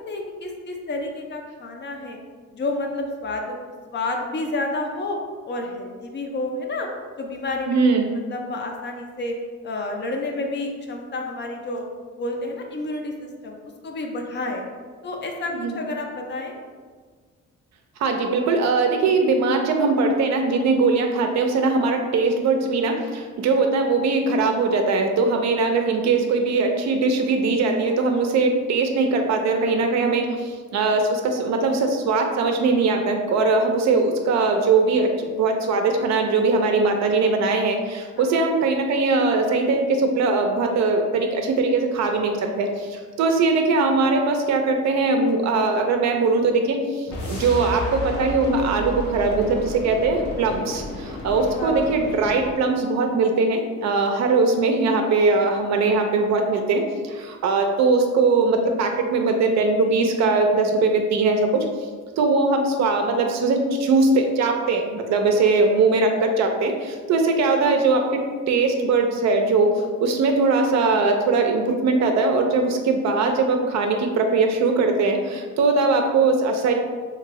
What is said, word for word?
देखिए किस-किस तरीके का खाना है, जो मतलब स्वाद स्वाद भी ज़्यादा हो और हेल्दी भी हो, है ना? जो बीमारी में हुँ। मतलब आसानी से अ, लड़ने में भी क्षमता हमारी जो बोलते हैं ना इम्यूनिटी सिस्टम उसको भी बढ़ाए। तो ऐसा कुछ अगर आप बताएँ? हाँ जी, बिल्कुल अ, देखिए बीमार जब हम पड़ते हैं ना, जितनी गोलियाँ खाते हैं उससे ना हमारा टेस्ट बड्स भी ना जो होता है वो भी खराब हो जाता है। तो हमें ना अगर इन केस कोई भी अच्छी डिश भी दी जाती है तो हम उसे टेस्ट नहीं कर पाते और कहीं न कहीं हमें अ, उसका स मतलब उसका स्वाद समझ में नहीं आता है और हम उसे उसका जो भी अच्छ बहुत स्वादिष्ट खाना जो भी हमारी माताजी ने बनाए हैं, उसे हम कहीं न कहीं अ, सही तरीके से उपल बहुत तरीके अच्छी तरीके से खा भी नहीं सकते। तो इसलिए देखिए हमारे पास क्या करते हैं अ, अगर मैं बोलूँ तो देखिए जो आपको पता ही होगा आलू बुखारा मतलब जिसे कहते हैं प्लम्स अ, उसको हाँ। देखिए ड्राइड प्लम्स बहुत मिलते हैं अ, हर उसमें यहाँ पे अ, हमारे यहाँ पे बहुत मिलते हैं। अ, तो उसको मतलब पैकेट में मिलते हैं टेन रुपीज़ का दस रुपए में तीन ऐसा कुछ। तो वो हम स्वा मतलब उसे चूसते चाटते हैं मतलब ऐसे मुँह में रखकर चाटते हैं। तो इससे क्या होता है जो आपके टेस्ट बड्स है जो उसमें थोड़ा-सा थोड़ा इम्प्रूवमेंट आता है और जब उसके बाद जब आप खाने की प्रक्रिया शुरू करते हैं, तो तब आपको स सही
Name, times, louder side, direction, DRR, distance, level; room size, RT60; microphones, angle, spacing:
voice 1, 0.1-2.2 2.5-3.6 3.9-5.2 5.5-6.9 7.2-7.7 8.3-9.4 9.6-11.9 12.2-13.6 13.8-14.6 15.0-16.6 38.2-38.5 51.6-51.9 75.8-76.0, left 2 dB, 35° left, 2 dB, 0.5 m, -30 dB
voice 2, 7.7-8.1 15.5-15.7 18.0-61.6 62.2-76.7, right 3 dB, 65° right, 4 dB, 0.5 m, -21 dB
sound 1, 47.1-52.7, left 1 dB, 80° left, 0.8 m, -32 dB
2.6 x 2.5 x 3.0 m, 1.5 s
cardioid pair, 90°, 30 cm